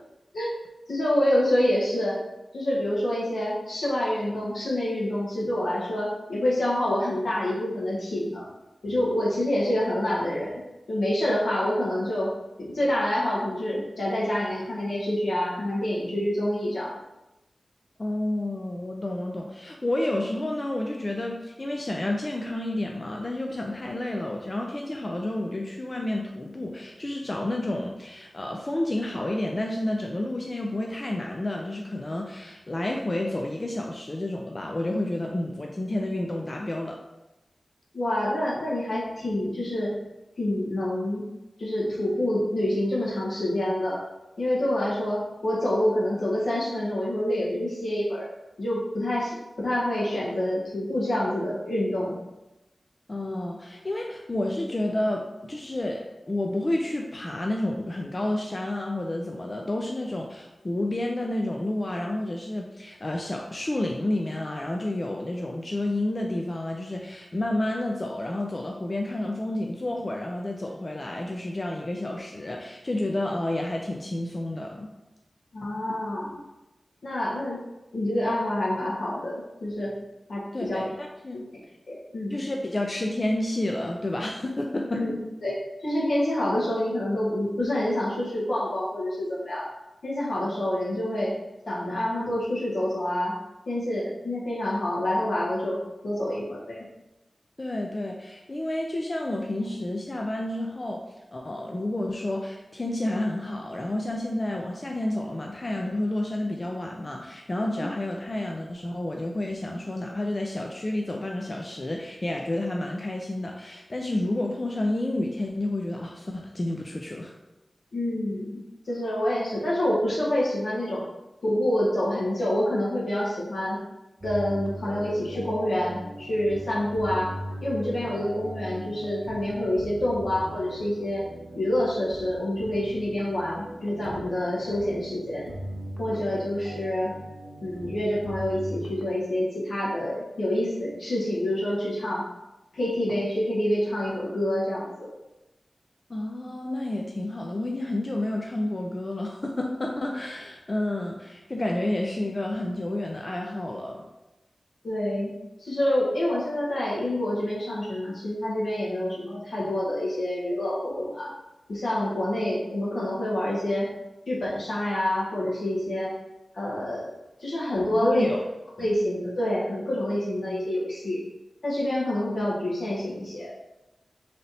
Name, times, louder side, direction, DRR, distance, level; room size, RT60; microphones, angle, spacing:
voice 1, 0.9-2.2 2.5-8.5 8.8-10.6 10.9-12.3 12.6-17.0 37.9-39.9 40.4-41.2 41.6-44.0 44.4-48.3 48.6-52.2 75.5-76.4 77.0-77.6 77.9-79.9 80.3-80.8 81.5-81.6 81.9-82.4 84.9-85.1 85.4-89.6 90.0-91.3 91.7-93.3 93.7-95.8 96.0-96.8 117.9-118.6 118.9-121.0 121.4-123.8 124.2-127.3 127.6-131.2 131.5-135.5 136.0-137.1 137.6-142.2 142.7-145.1 154.8-155.3 155.6-161.3 161.7-163.9 164.3-166.1 166.5-167.1 167.4-168.3 168.8-171.2 171.6-173.5, left 1 dB, 80° left, -6 dB, 1.2 m, -27 dB
voice 2, 18.0-37.0 53.1-74.9 80.5-81.5 82.3-85.1 97.6-101.0 101.3-117.4 146.1-154.1 168.0-168.4 168.8-168.9, left 1 dB, 40° left, 1 dB, 0.4 m, -30 dB
sound 1, 124.2-139.1, right 1 dB, 50° right, 0.7 m, -39 dB
3.3 x 2.7 x 3.9 m, 0.99 s
wide cardioid pair, 60°, 0 cm